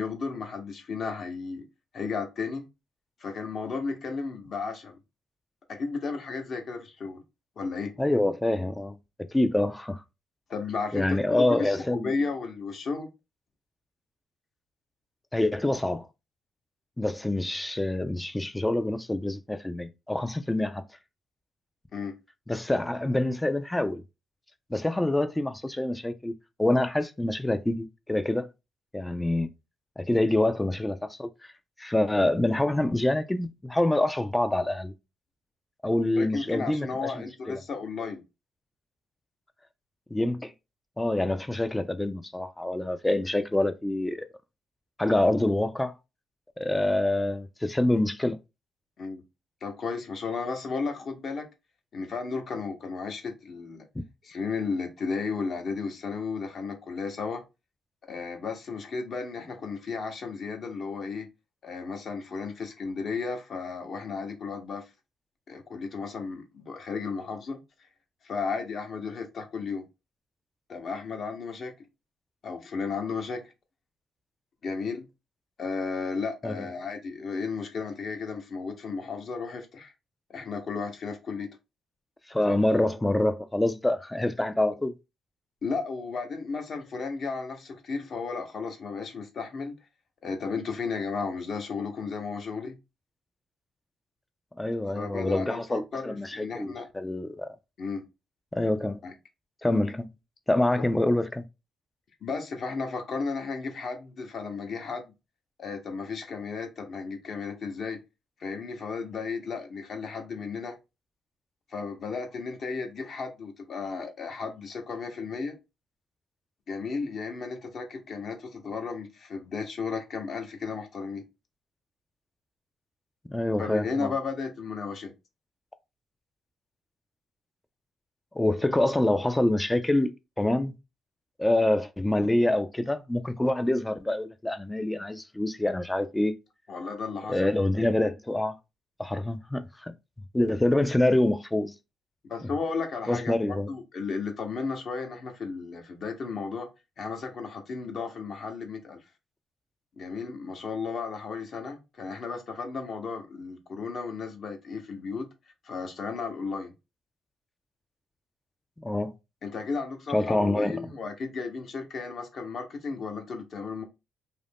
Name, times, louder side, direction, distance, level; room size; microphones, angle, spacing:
voice 1, 0.0-1.7 1.9-2.7 3.2-5.0 5.7-7.2 7.6-7.9 10.5-13.1 21.9-22.2 36.2-38.2 49.0-49.2 49.6-51.5 51.9-53.8 54.2-57.4 58.1-61.3 61.6-64.9 65.5-67.6 68.2-69.8 70.7-71.7 72.4-73.4 74.6-75.1 75.6-79.9 80.3-81.5 82.4-82.6 85.6-89.8 90.2-92.8 94.9-96.9 97.8-98.0 99.0-99.1 100.8-100.9 102.2-105.1 105.6-108.0 108.4-110.8 111.7-115.6 116.7-121.2 123.6-125.1 136.7-137.4 142.3-143.3 143.7-146.7 147.0-149.0 150.0-155.3 155.6-156.7 159.4-163.8, left 4 dB, 55° left, 0.7 m, -34 dB
voice 2, 8.0-9.0 9.3-10.0 10.9-12.1 15.3-16.1 17.0-20.8 22.5-24.0 24.7-26.3 26.6-28.5 28.9-29.5 30.0-31.5 31.8-34.9 35.8-37.6 40.1-40.5 41.0-44.3 45.0-46.0 46.6-48.4 76.4-76.7 82.3-84.9 94.6-97.6 98.5-99.0 99.6-100.1 100.5-101.4 123.3-124.1 128.3-130.7 131.4-136.3 137.3-138.6 139.0-139.9 140.3-141.7 143.1-143.7 158.8-159.1 160.1-160.8, left 1 dB, 10° left, 0.3 m, -26 dB
2.5 x 2.1 x 3.4 m
cardioid pair, 90°, 0 cm